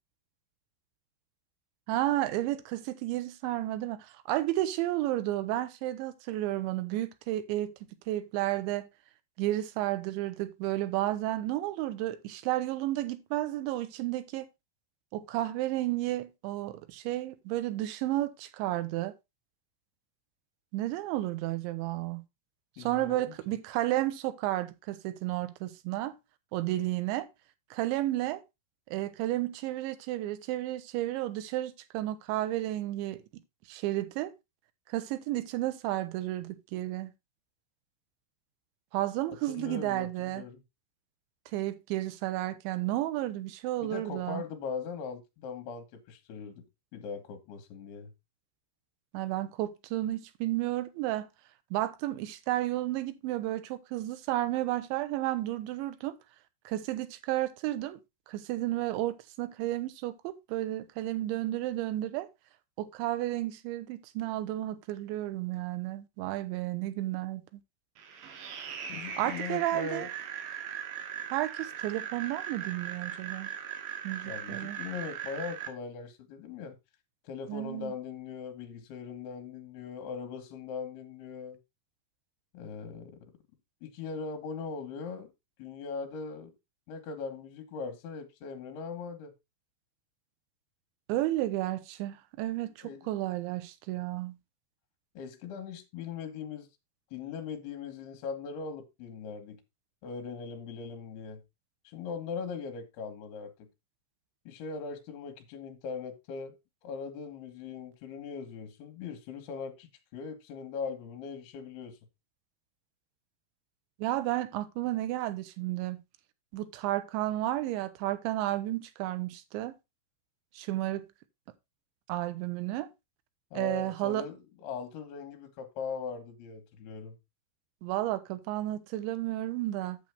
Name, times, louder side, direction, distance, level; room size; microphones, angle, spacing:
voice 1, 1.9-8.9 9.4-14.5 15.1-19.1 20.7-22.2 22.8-26.2 26.5-27.3 27.7-28.4 28.9-33.2 33.7-34.3 34.9-37.1 38.9-40.4 41.5-44.4 49.1-51.3 51.7-56.2 56.7-58.0 58.3-62.3 62.8-67.4 69.2-70.1 71.3-73.5 74.0-74.8 77.5-77.9 91.1-94.4 114.0-116.0 116.5-119.7 120.5-121.1 122.1-122.9 123.5-124.3 127.8-130.0, right 15 dB, 90° right, 3.1 m, -32 dB
voice 2, 22.8-23.3 39.5-40.6 43.8-46.7 46.9-48.1 68.9-70.1 74.2-76.8 77.2-81.6 82.5-83.3 83.8-85.3 85.6-86.5 86.9-89.3 92.8-93.1 95.1-96.7 97.1-99.6 100.0-101.4 101.8-103.7 104.5-106.5 106.8-112.0 123.5-127.2, left 5 dB, 70° left, 3.1 m, -40 dB
sound 1, 68.0-75.7, right 9 dB, 70° right, 3.6 m, -39 dB
8.8 x 7.4 x 3.4 m
omnidirectional pair, 5.2 m